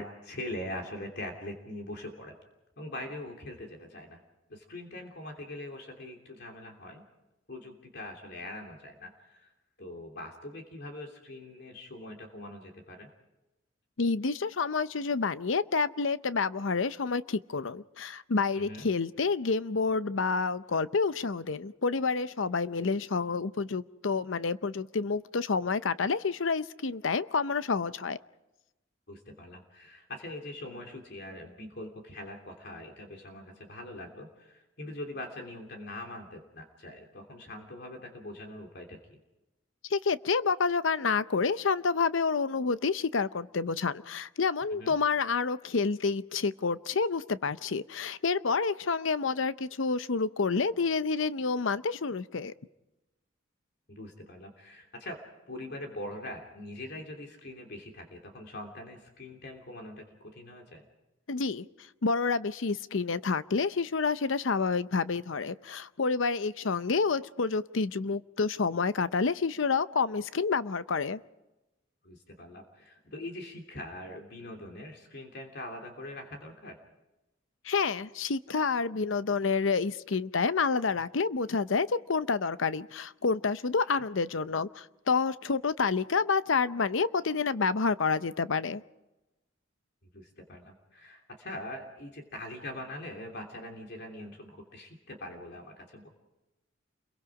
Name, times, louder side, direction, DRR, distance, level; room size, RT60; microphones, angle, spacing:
voice 1, 0.0-2.3 2.8-4.2 4.5-7.0 7.5-9.5 9.8-13.1 18.5-18.9 29.1-39.0 44.7-44.9 53.9-55.2 55.5-60.8 72.0-76.8 83.9-84.0 90.1-96.1, left 1 dB, 55° left, 2 dB, 3.0 m, -42 dB
voice 2, 14.0-28.2 39.9-52.5 61.3-61.7 62.0-71.2 77.7-88.8, left 4 dB, 75° left, 14 dB, 0.7 m, -29 dB
29.5 x 22.5 x 4.9 m, 1.0 s
head